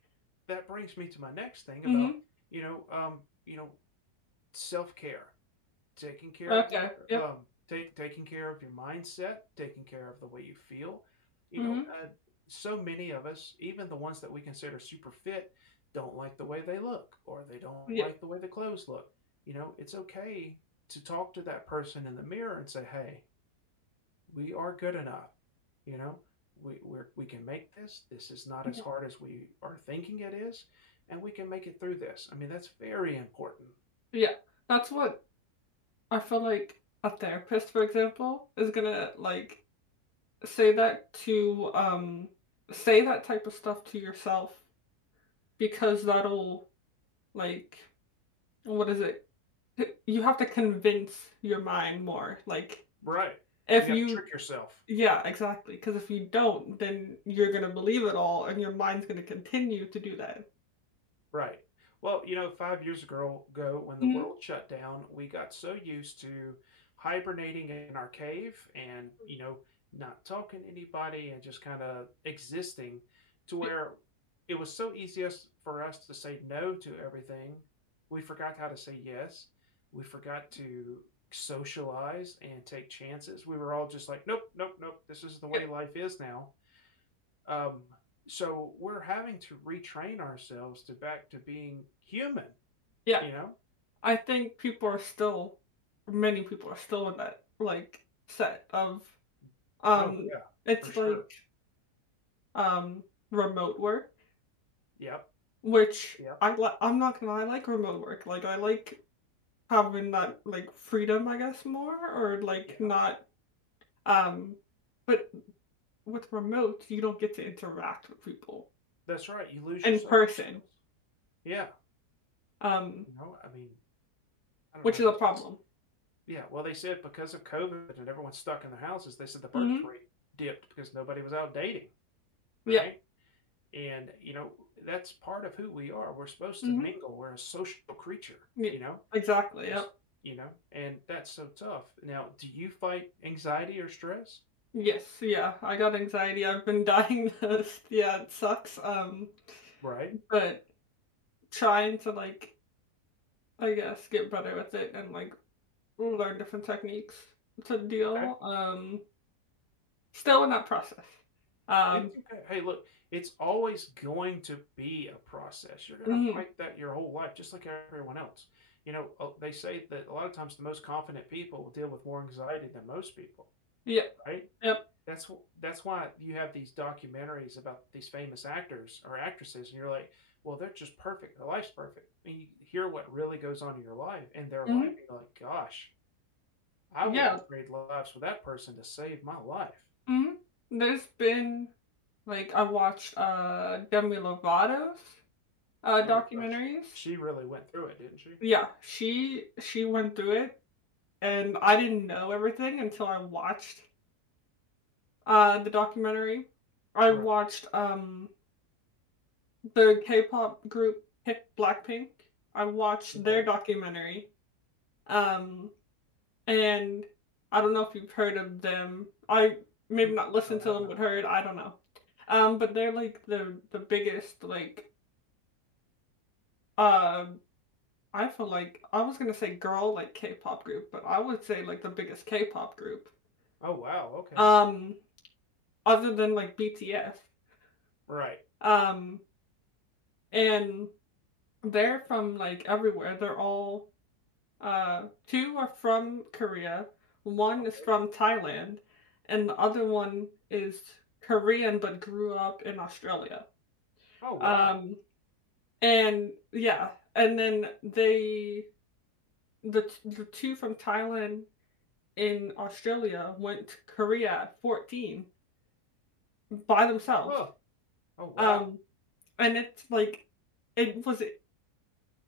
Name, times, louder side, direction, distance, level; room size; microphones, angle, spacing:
voice 1, 0.5-2.1 2.5-3.2 3.5-3.7 4.5-5.3 6.0-6.9 7.1-11.0 11.5-12.1 12.5-19.0 19.5-20.6 20.9-23.2 24.3-25.3 25.9-26.2 26.6-33.7 53.0-53.4 53.8-54.8 61.3-69.6 69.9-74.0 74.5-77.6 78.1-79.4 79.9-81.0 81.3-86.5 86.7-86.9 87.5-88.0 88.3-92.5 93.2-93.5 99.4-99.5 100.0-100.4 100.8-101.2 105.0-105.2 106.2-106.4 112.7-112.9 119.1-120.2 121.4-121.8 123.1-123.8 124.7-125.1 126.3-130.0 130.4-131.9 132.7-132.9 133.7-138.4 138.7-139.0 139.7-139.8 140.2-144.4 149.8-150.2 158.0-158.3 161.9-162.0 162.3-173.3 174.2-174.4 175.1-181.9 182.2-185.9 186.9-189.8 196.0-196.4 196.9-198.4 207.1-207.3 213.3-213.5 220.0-220.2 220.5-221.0 233.6-234.5 238.1-238.4 247.7-247.9 254.2-254.7 267.3-267.5 268.2-268.7, left 3 dB, 25° left, 1.9 m, -39 dB
voice 2, 1.8-2.2 6.5-7.2 11.6-11.9 17.9-18.1 28.7-28.8 34.1-34.4 34.7-35.2 36.1-36.6 37.0-39.5 40.4-42.3 42.7-44.5 45.6-46.6 47.3-47.8 48.7-49.2 49.8-52.8 53.7-54.2 54.9-60.4 64.0-64.3 93.1-93.2 94.0-95.5 96.1-97.3 97.6-97.8 98.3-99.0 99.8-100.3 100.7-101.2 102.5-103.0 103.3-104.0 105.6-109.0 109.7-113.2 114.1-114.6 115.1-115.2 116.1-118.0 118.2-118.6 119.8-120.6 122.6-123.1 124.8-125.6 129.5-129.9 132.7-132.9 136.6-136.9 138.6-138.7 139.1-139.9 144.7-149.7 150.3-150.6 151.5-152.3 153.6-155.3 156.0-157.2 157.6-159.0 160.1-160.9 161.7-162.1 166.0-166.4 173.9-174.1 174.6-174.8 184.7-184.9 187.0-187.4 190.1-190.4 190.7-191.7 192.3-195.1 195.8-197.0 198.4-200.5 201.2-203.7 205.3-206.4 206.9-208.3 209.8-211.0 211.3-212.1 212.5-214.2 215.1-215.7 216.5-217.1 217.5-219.6 219.9-221.7 222.3-224.7 226.8-227.4 228.1-233.0 234.4-235.0 235.9-237.1 238.6-239.2 240.3-240.9 241.6-243.8 244.6-246.9 247.3-248.8 249.3-250.9 251.2-253.4 254.4-254.9 255.8-258.6 259.6-261.4 262.2-265.2 266.5-267.3 268.4-268.8 269.4-270.2 270.8-271.3, left 4 dB, 70° left, 2.0 m, -29 dB
11.5 x 4.8 x 3.2 m
omnidirectional pair, 1.8 m